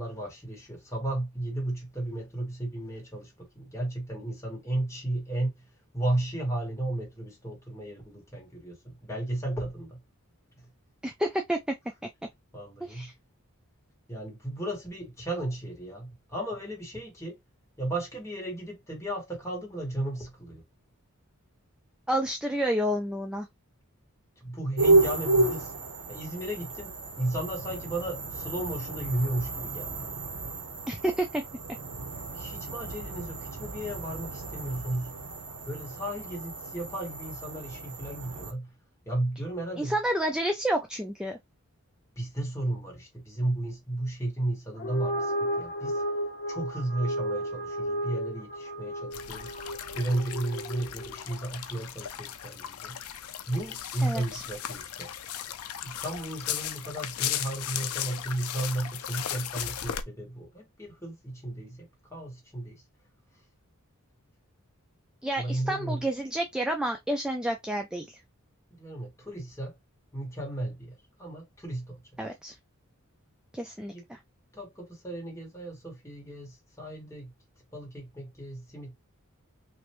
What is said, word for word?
vahşileşiyor. Sabah yedi buçukta bir metrobüse binmeye çalış bakayım. Gerçekten insanın en çiğ, en vahşi halini o metrobüste oturma yeri bulurken görüyorsun. Belgesel tadında. Vallahi. Yani bu, burası bir challenge yeri ya. Ama öyle bir şey ki ya başka bir yere gidip de bir hafta kaldım da canım sıkılıyor. Alıştırıyor yoğunluğuna. Bu hengame, bu hız. Ya İzmir'e gittim. İnsanlar sanki bana slow motion'da yürüyormuş gibi geldi. Hiç mi aceleniz yok? Hiç mi bir yere varmak istemiyorsunuz? Böyle sahil gezintisi yapar gibi insanlar işe falan gidiyorlar. Ya diyorum herhalde... İnsanların acelesi yok çünkü. Bizde sorun var işte. Bizim bu bu şehrin insanında var bir sıkıntı. Yani biz çok hızlı yaşamaya çalışıyoruz. Bir yerlere yetişmeye çalışıyoruz. Bir önce önümüzde bir şeyde atmaya çalışıyoruz kendimizi. Bu insan işletmekte. İstanbul insanının bu kadar sinir halinde yaşaması, yıpranması, çocuk yaşlanmasının sebebi bu. Hep bir hız içindeyiz, hep bir kaos içindeyiz. Ya yani İstanbul gezilecek yer ama yaşanacak yer değil. Yani turistse mükemmel bir yer ama turist olacak. Evet. Kesinlikle. Topkapı Sarayı'nı gez, Ayasofya'yı gez, sahilde git, balık ekmek gez, simit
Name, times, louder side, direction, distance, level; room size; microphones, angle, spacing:
voice 1, 0.0-5.5 5.9-10.0 12.5-13.1 14.1-17.4 17.8-20.6 24.4-25.7 26.1-30.0 32.3-35.1 35.6-38.7 39.0-39.9 42.2-46.0 46.5-49.5 49.9-55.1 55.8-62.8 65.4-66.0 68.7-69.7 70.1-70.9 71.2-72.0 73.9-74.0 74.5-77.3 77.7-78.9, right 1 dB, 15° left, 1.4 m, -34 dB
voice 2, 11.0-11.6 12.8-13.1 22.1-23.5 30.9-31.4 39.8-41.4 54.0-54.4 65.2-68.2 72.2-72.5 73.5-74.2, right 1 dB, 5° right, 0.3 m, -29 dB
sound 1, 24.8-38.5, right 2 dB, 75° right, 0.9 m, -31 dB
sound 2, 44.7-51.3, equal, 50° left, 0.9 m, -33 dB
sound 3, 49.1-60.0, left 10 dB, 80° left, 0.4 m, -36 dB
3.2 x 2.5 x 2.9 m
head